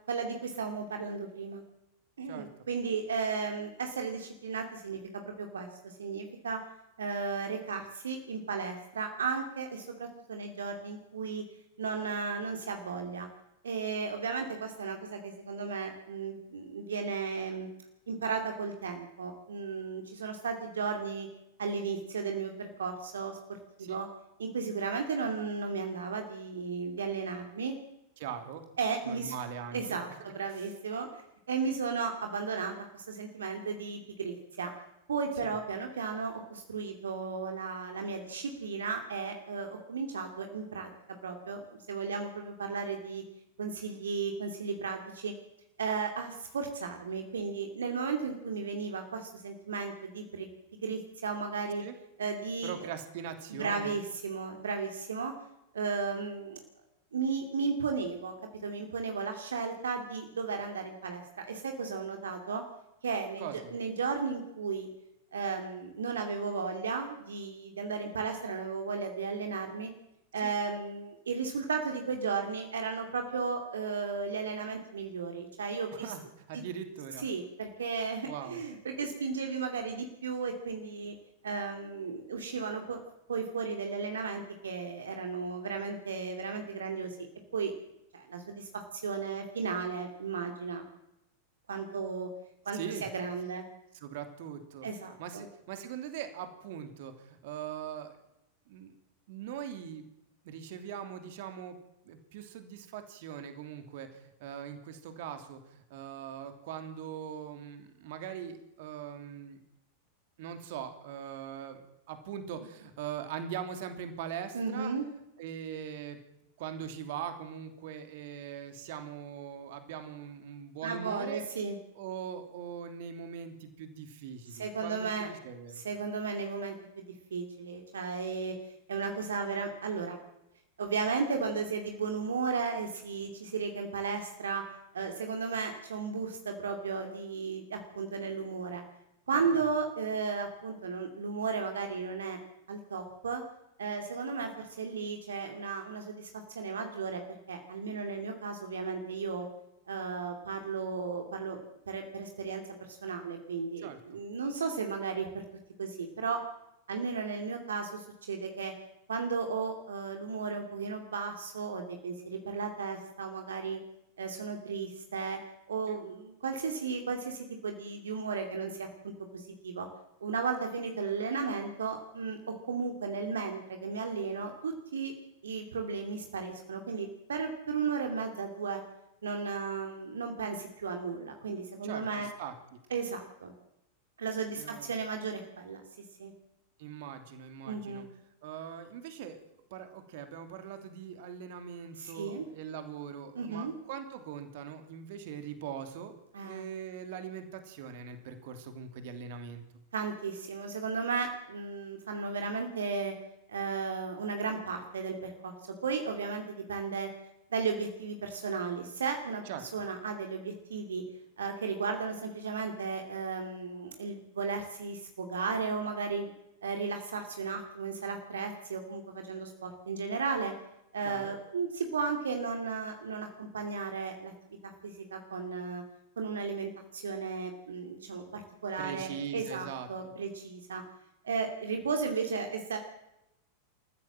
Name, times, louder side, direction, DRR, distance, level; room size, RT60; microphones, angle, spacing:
voice 1, 0.1-1.6 2.2-6.6 7.0-11.4 11.8-13.3 13.6-17.7 18.1-21.3 21.6-24.1 24.4-27.8 28.8-29.3 29.7-31.2 31.5-34.7 35.1-40.9 41.2-43.2 43.6-45.3 45.8-50.5 50.8-51.8 52.2-52.9 53.6-55.3 55.7-56.6 57.1-58.3 58.6-62.6 63.0-64.9 65.3-69.9 70.3-76.1 76.5-76.6 77.2-81.2 81.4-83.0 83.3-87.2 87.5-87.7 88.1-90.8 91.7-92.3 92.6-93.6 94.8-95.4 114.5-115.0 120.8-121.8 124.6-125.3 125.8-127.0 127.3-128.5 128.9-130.2 130.8-134.6 134.9-138.8 139.3-142.4 142.7-143.4 143.8-147.2 147.5-149.5 149.9-151.6 151.9-152.6 152.9-155.4 155.8-156.4 156.9-158.7 159.1-163.8 164.2-165.4 165.7-168.9 169.3-169.9 170.2-175.1 175.4-178.8 179.2-182.3 182.9-183.5 184.2-185.8 186.2-186.3 187.6-188.1 192.0-192.4 193.3-193.7 196.3-196.7 199.9-203.1 203.5-205.5 205.8-207.1 207.5-209.4 209.7-211.0 211.4-216.3 216.6-220.5 220.9-224.3 224.8-225.8 226.2-230.8 231.2-232.8, right 5 dB, 70° right, 4 dB, 2.6 m, -34 dB
voice 2, 28.2-28.6 29.0-30.0 30.5-30.7 35.4-35.5 51.8-51.9 52.6-54.0 63.4-63.7 70.4-70.5 75.9-76.2 76.5-77.2 78.2-78.6 92.7-93.1 93.9-94.9 95.2-98.2 98.7-99.0 99.3-100.0 100.4-101.8 102.0-109.6 110.4-114.9 115.4-116.2 116.6-121.5 121.9-125.8 139.3-139.6 153.8-154.0 165.9-166.0 181.8-182.5 184.5-184.9 186.8-188.1 188.4-189.4 189.7-199.6 209.4-209.7 221.0-221.3 228.8-230.1, right 8 dB, 50° right, 7 dB, 3.0 m, -41 dB
28.0 x 14.5 x 7.6 m, 0.86 s
figure-of-eight pair, 90°, 0 cm